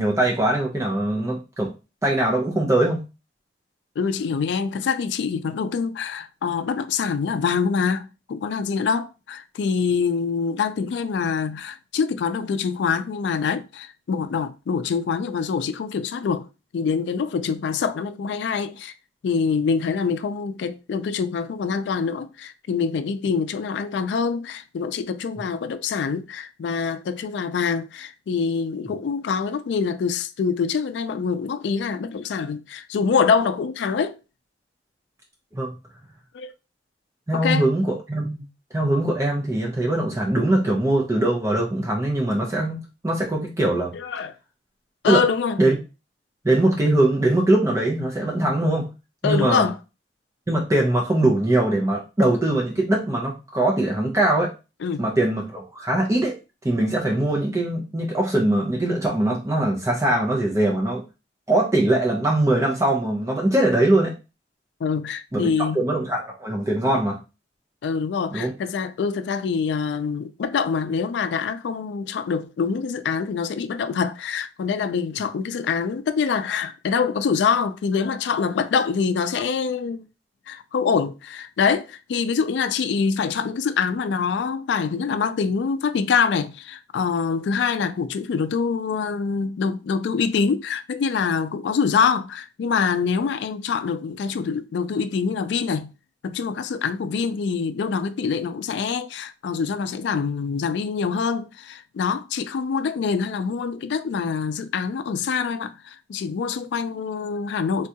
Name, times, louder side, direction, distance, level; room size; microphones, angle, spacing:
voice 1, 0.0-1.7 2.0-3.0 35.5-35.7 37.3-38.4 38.7-43.9 45.1-45.2 45.6-45.8 46.4-48.9 49.2-49.7 50.5-54.5 55.0-56.4 56.6-61.0 61.5-64.2 65.3-67.2 68.3-68.5, right 1 dB, 15° right, 0.4 m, -21 dB
voice 2, 4.0-16.5 16.7-18.9 19.2-34.2 36.3-36.5 37.3-37.7 43.9-44.3 45.0-45.6 49.2-49.8 54.8-55.1 64.8-65.8 67.8-80.1 80.5-95.9 96.2-107.9, left 5 dB, 75° left, 0.3 m, -25 dB
3.6 x 2.3 x 2.7 m
head